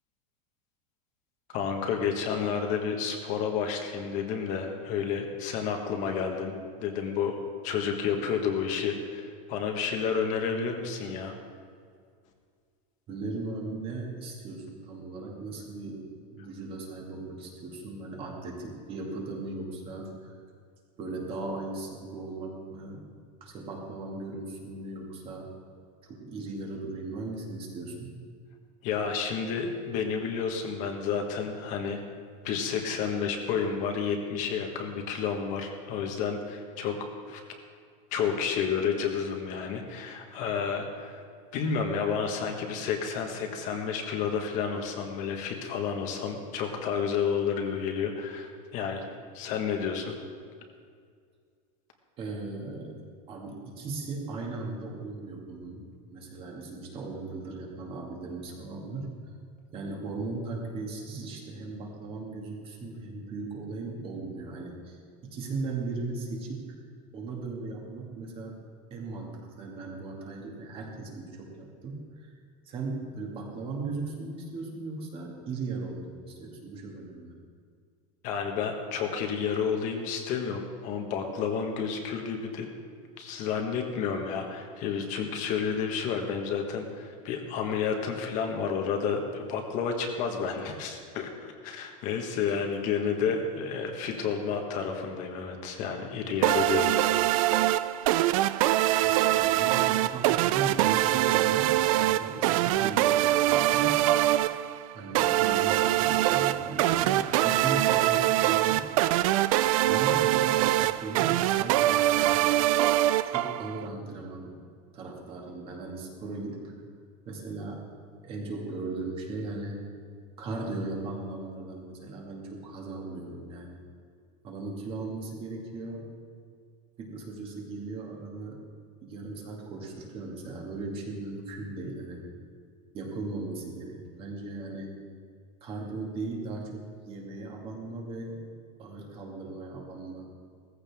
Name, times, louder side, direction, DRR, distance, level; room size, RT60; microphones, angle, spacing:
voice 1, 1.5-6.5 6.8-7.4 7.6-11.3 28.8-32.0 32.4-36.9 37.3-37.4 38.1-41.2 41.5-49.0 49.3-50.2 78.2-82.7 83.2-97.0 97.9-98.0 104.4-104.6, left 6 dB, 40° left, 3 dB, 1.6 m, -30 dB
voice 2, 13.1-16.1 16.3-20.4 21.0-23.0 23.4-25.5 26.0-28.1 52.2-52.9 53.3-55.8 56.1-59.1 59.7-66.6 67.1-68.6 68.9-72.3 72.7-77.3 99.0-104.0 104.9-108.9 109.9-112.4 113.2-114.5 114.9-116.7 117.3-117.9 118.2-119.9 120.4-123.8 124.4-126.1 127.0-128.6 129.0-132.2 132.9-135.0 135.6-138.4 138.8-140.3, right 3 dB, 25° right, 0 dB, 2.3 m, -37 dB
sound 1, 96.4-113.9, right 14 dB, 60° right, 0.4 m, -24 dB
18.0 x 15.0 x 3.6 m, 2.1 s
supercardioid pair, 170°, 20 cm